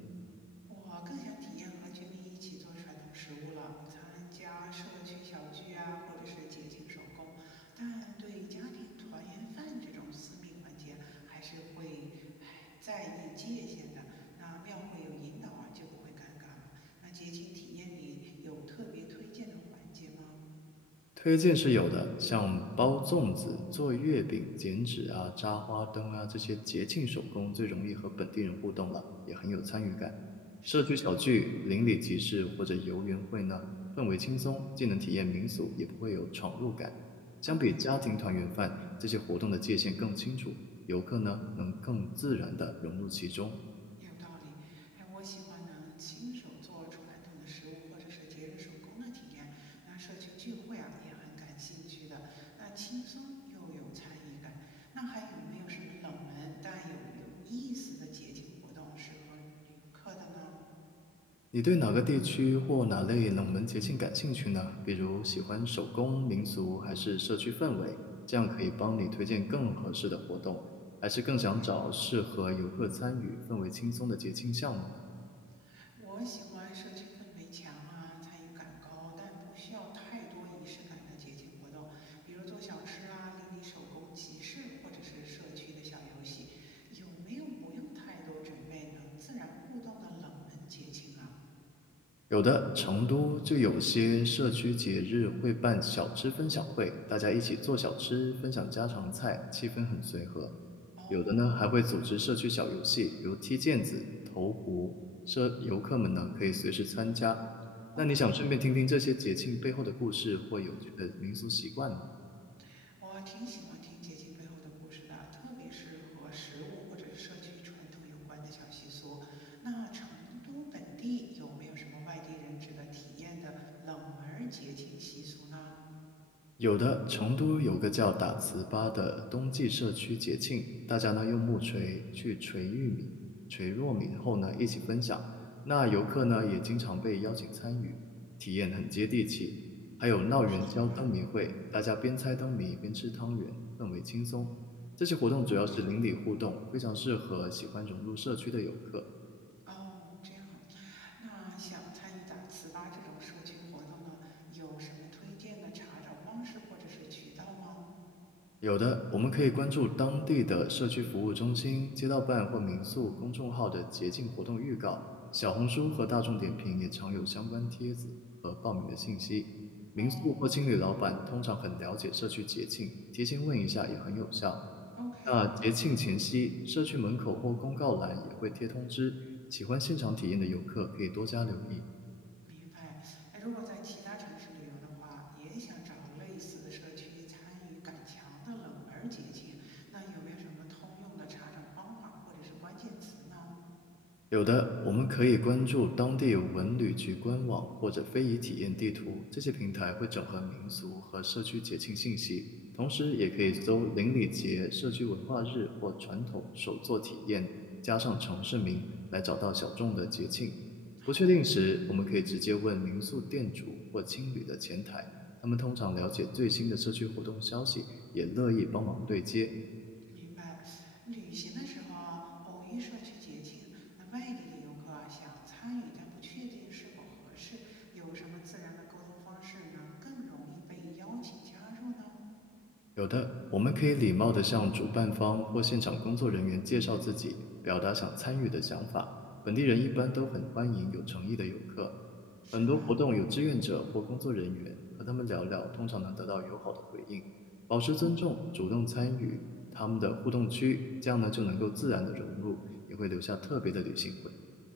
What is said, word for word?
我更想体验和居民一起做传统食物了，参加社区小聚啊，或者是节庆手工。但对家庭团圆饭这种私密环节，还是会在意界限的。那庙会有引导啊，就不会尴尬了。那节庆体验里有特别推荐的环节吗？推荐是有的，像包粽子、做月饼、剪纸啊、扎花灯啊这些节庆手工最容易和本地人互动了，也很有参与感。社区小聚、邻里集市或者游园会呢，氛围轻松，既能体验民俗，也不会有闯入感。相比家庭团圆饭，这些活动的界限更清楚，游客呢能更自然地融入其中。有道理。哎，我喜欢呢亲手做传统的食物或者是节日手工的体验。那社区聚会啊也很感兴趣的，那轻松又有参与感。那还有没有什么冷门但有有意思的节庆活动适合游客的呢？你对哪个地区或哪类冷门节庆感兴趣呢？比如喜欢手工民俗，还是社区氛围？这样可以帮你推荐更合适的活动。还是更想找适合游客参与、氛围轻松的节庆项目？我喜欢社区氛围强啊，参与感高，但不需要太多仪式感的节庆活动，比如做小吃啊、邻里手工集市，或者是社区的小游戏。有没有不用太多准备、能自然互动的冷门节庆啊？有的，成都就有些社区节日会办小吃分享会，大家一起做小吃，分享家常菜，气氛很随和。有的呢还会组织社区小游戏，如踢毽子、投壶，社游客们呢可以随时参加。那你想顺便听听这些节庆背后的故事或有趣的民俗习惯吗？我挺喜欢听节庆背后的故事的，特别是和食物或者是社区传统有关的小习俗。那成都本地有没有什么外地人值得体验的冷门儿节庆习俗呢？有的，成都有个叫打糍粑的冬季社区节庆，大家呢用木锤去锤玉米、锤糯米后呢一起分享。那游客呢也经常被邀请参与，体验很接地气。还有闹元宵灯谜会，大家边猜灯谜边吃汤圆，氛围轻松。这些活动主要是邻里互动，非常适合喜欢融入社区的游客。哦，这样。那想参与打糍粑这种社区活动呢，有什么推荐的查找方式或者是渠道吗？有的，我们可以关注当地的社区服务中心、街道办或民宿公众号的节庆活动预告，小红书和大众点评也常有相关帖子和报名的信息。民宿或青旅老板通常很了解社区节庆，提前问一下也很有效。OK。那节庆前夕，社区门口或公告栏也会贴通知，喜欢现场体验的游客可以多加留意。明白。哎，如果在其他城市旅游的话，也想找类似的社区参与感强的冷门儿节庆，那有没有什么通用的查找方法或者是关键词呢？有的，我们可以关注当地文旅局官网或者非遗体验地图，这些平台会整合民俗和社区节庆信息。同时，也可以搜邻里节、社区文化日或传统手作体验，加上城市名来找到小众的节庆。不确定时，我们可以直接问民宿店主或青旅的前台，他们通常了解最新的社区活动消息，也乐意帮忙对接。明白。旅行的时候啊，偶遇社区节庆，那外地的游客啊想参与但不确定是否合适，有什么自然的沟通方式能更容易被邀请加入呢？有的，我们可以礼貌地向主办方或现场工作人员介绍自己，表达想参与的想法。本地人一般都很欢迎有诚意的游客。很多活动有志愿者或工作人员，和他们聊聊，通常能得到友好的回应。保持尊重，主动参与他们的互动区，这样呢就能够自然的融入，也会留下特别的旅行回忆。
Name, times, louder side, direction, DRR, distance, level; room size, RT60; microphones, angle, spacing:
voice 1, 0.7-20.4 30.6-31.0 37.5-37.8 44.0-60.5 68.4-68.7 71.4-71.7 75.6-91.3 101.0-101.5 107.9-108.4 110.7-111.0 112.6-125.7 140.5-141.1 145.5-145.8 149.7-157.8 170.0-170.4 175.0-175.4 182.4-193.5 203.4-203.9 211.0-211.4 220.1-232.2 242.4-243.0 248.0-248.1, right 1 dB, 80° right, 0 dB, 2.2 m, -47 dB
voice 2, 21.2-30.1 30.7-33.6 34.0-36.9 37.4-38.7 39.0-40.6 40.9-43.6 61.5-67.9 68.3-70.6 71.0-75.0 92.3-100.5 101.1-104.0 104.3-104.9 105.3-107.4 108.0-112.1 126.6-133.1 133.5-135.2 135.7-137.9 138.4-139.5 140.0-144.5 145.0-149.0 158.6-165.0 165.3-168.1 168.4-169.4 170.0-174.6 175.3-179.2 179.5-181.8 194.3-202.4 202.8-207.5 207.8-208.9 209.1-210.5 211.1-215.1 215.4-217.9 218.1-219.5 233.0-237.4 237.6-239.1 239.4-241.9 242.5-247.2 247.7-249.4 249.7-252.6 252.9-254.3, left 3 dB, 35° left, 9 dB, 0.4 m, -32 dB
18.5 x 14.5 x 2.3 m, 2.4 s
head